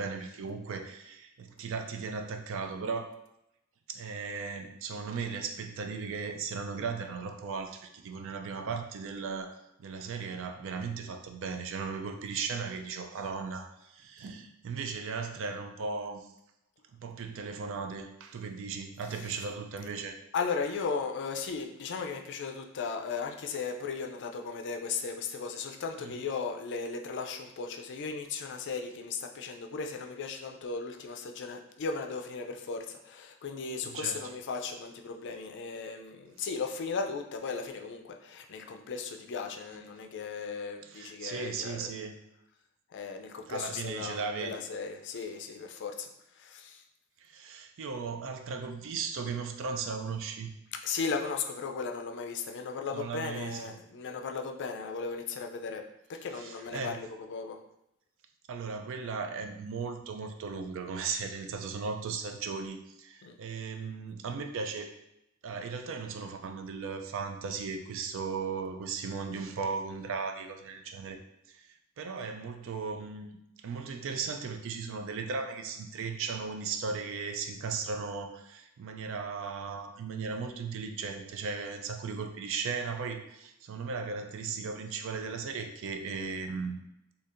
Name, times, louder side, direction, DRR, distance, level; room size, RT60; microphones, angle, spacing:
voice 1, 0.0-3.1 3.9-16.3 16.9-20.2 26.0-26.1 33.8-34.2 40.8-42.2 43.5-44.6 47.2-50.5 52.9-53.8 56.4-57.0 58.5-64.9 65.4-71.2 71.5-73.3 73.6-86.8, right 5 dB, 65° right, 6 dB, 0.4 m, -37 dB
voice 2, 20.3-41.9 42.9-46.1 46.4-46.8 50.8-55.8 56.1-57.6 63.2-63.4, left 5 dB, 55° left, 5 dB, 0.4 m, -36 dB
4.2 x 2.7 x 2.5 m, 0.83 s
head